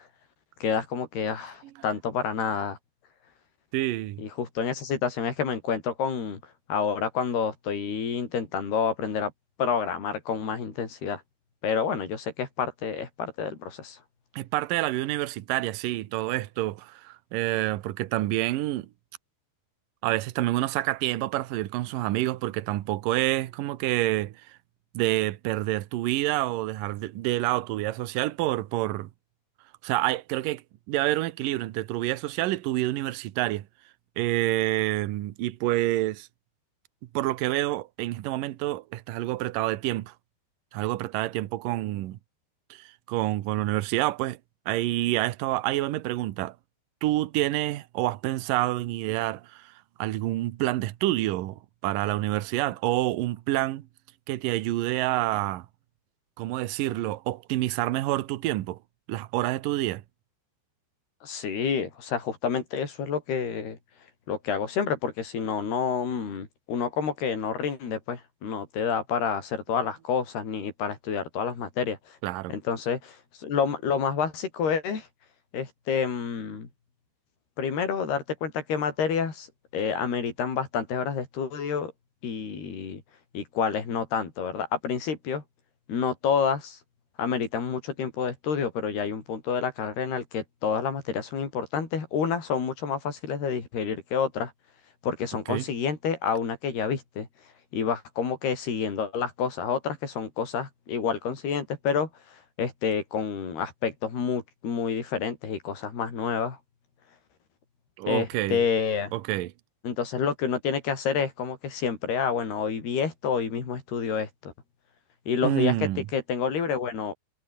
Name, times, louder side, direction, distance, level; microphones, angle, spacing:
voice 1, 0.6-2.8 4.2-6.4 6.7-9.3 9.6-11.2 11.6-14.0 61.2-63.8 64.3-72.2 72.5-75.1 75.5-76.7 77.6-79.5 79.7-81.9 82.2-83.0 83.3-85.4 85.9-86.8 87.2-94.5 95.0-97.3 97.7-102.1 102.6-106.6 108.1-109.1 109.8-114.5 115.3-117.1, left 6 dB, 60° left, 7.0 m, -29 dB
voice 2, 3.7-4.2 14.3-18.9 20.0-24.6 24.9-29.1 29.8-30.6 30.9-33.7 34.2-36.3 37.1-40.1 40.7-42.2 42.7-44.4 44.7-46.6 47.0-49.7 50.0-53.9 54.3-55.7 56.4-58.8 59.1-60.0 72.2-72.5 95.5-95.7 108.0-108.6 109.1-109.5 115.4-116.1, right 16 dB, 75° right, 2.0 m, -28 dB
omnidirectional pair, 5.3 m